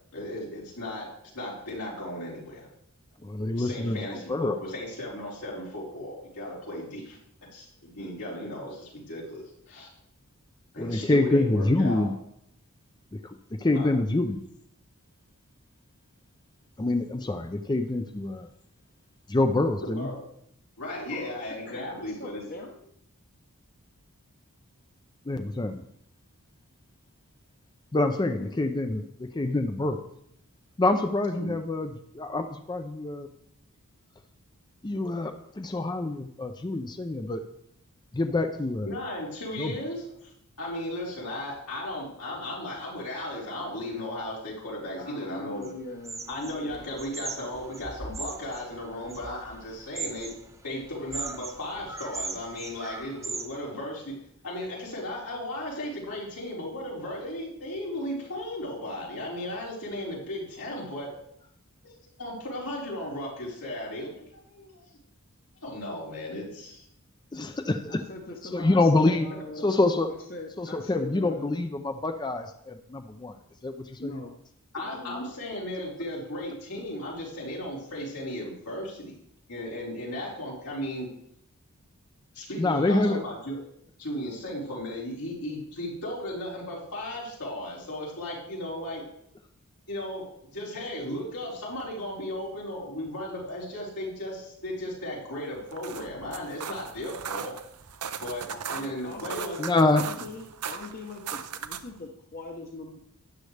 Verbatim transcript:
It, it's not. It's not. They're not going anywhere. Well, they this ain't fantasy football. This ain't seven on seven football. You gotta play defense. You gotta. You know, it's just ridiculous. Well, they caved in the Julie. They, they caved in the Julie. I mean, I'm sorry. They caved into uh, Joe Burrow, didn't they? Right. Yeah. Exactly. But is there? Yeah, what's happening? But I'm saying they caved in. They caved in the Burrows. No, I'm surprised you have. Uh, I'm surprised you. Uh, you uh, think so highly of uh, Julius Senior, but get back to. Uh, nah, in two Joe. years. I mean, listen. I, I don't. I'm, I'm like I'm with Alex. I don't believe in Ohio State quarterbacks either. I know. I know y'all got. We got some. We got some Buckeyes in the room, but I, I'm just saying they they threw nothing but five stars. I mean, like it, what a varsity. I mean, like I said, I, I, Ohio State's a great team, but what a they they ain't really playing nobody. I mean, I understand they in the Big Ten, but I'm gonna put a hundred on Rutgers Saturday. I don't know, man. It's so you don't believe. So so so so so Kevin, you don't believe in my Buckeyes at number one. Is that what you're saying? I, I'm saying they're they're a great team. I'm just saying they don't face any adversity, and and, and that one. I mean, speaking nah, they haven't. About Julian Singh for a minute, he he he threw nothing but five stars. So it's like, you know, like, you know, just hey, look up, somebody gonna be open, or we run the. It's just they just they're just that great a program. I, it's not their fault, but I mean, nah. This is the quietest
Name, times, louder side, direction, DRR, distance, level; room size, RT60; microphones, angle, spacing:
voice 1, 0.1-2.7 3.5-7.2 7.5-9.9 10.7-12.1 13.7-13.9 19.9-20.2 20.8-22.4 31.3-31.5 38.8-40.3 40.6-45.7 46.3-50.3 50.6-54.2 54.4-61.1 61.8-61.9 62.2-64.8 65.6-66.8 69.1-69.2 74.7-79.2 79.5-81.1 82.3-83.6 84.0-89.0 89.9-90.3 90.5-97.5 98.2-99.6 100.2-100.3, left 1 dB, 85° left, -5 dB, 4.6 m, -36 dB
voice 2, 3.2-4.0 4.3-4.6 10.8-12.1 13.2-14.4 16.8-18.5 19.3-20.1 25.3-25.8 27.9-30.0 30.8-33.3 34.8-37.4 38.1-38.9 39.6-39.8 67.3-68.0 68.5-69.3 69.6-70.1 70.6-73.3 73.6-74.2 82.6-83.2 99.6-100.0, left 2 dB, 20° left, 7 dB, 0.5 m, -26 dB
voice 3, 20.9-22.8 28.3-28.5 44.9-47.0 47.4-47.5 67.9-69.7 70.1-71.6 74.0-74.4 74.8-75.4 98.5-103.0, left 2 dB, 40° left, 1 dB, 1.0 m, -41 dB
sound 1, 45.6-45.7 46.0-53.5, right 3 dB, 15° right, 0.8 m, -39 dB
sound 2, 95.6-102.0, right 7 dB, 90° right, 0.7 m, -38 dB
12.5 x 9.7 x 3.4 m, 0.72 s
head